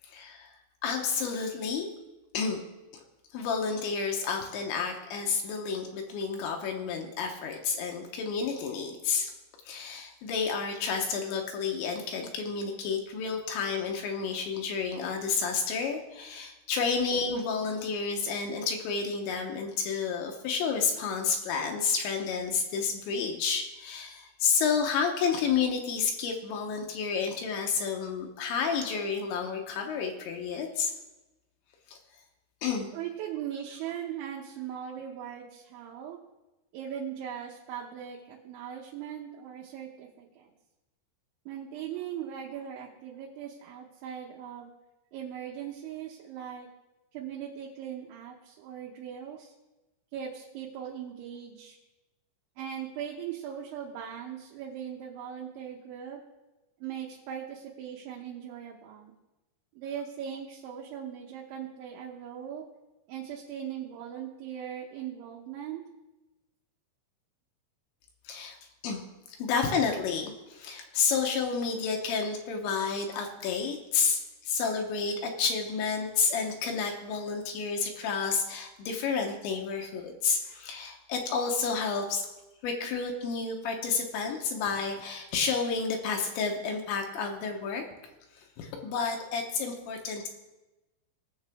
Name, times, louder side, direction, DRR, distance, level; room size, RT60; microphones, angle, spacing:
voice 1, 0.0-0.5 0.8-1.9 2.3-2.6 2.9-3.0 3.3-9.3 9.6-30.9 31.9-32.0 32.6-32.9 68.2-68.6 68.8-74.2 74.5-82.3 82.6-87.8 88.4-90.3, left 5 dB, 75° left, 2 dB, 3.1 m, -30 dB
voice 2, 32.9-36.2 36.7-40.5 41.5-44.7 45.1-46.7 47.1-49.5 50.1-51.8 52.6-56.2 56.8-59.1 59.7-62.6 63.1-65.8, right 9 dB, 75° right, -2 dB, 3.2 m, -39 dB
19.5 x 7.2 x 3.6 m, 1.0 s
omnidirectional pair, 5.6 m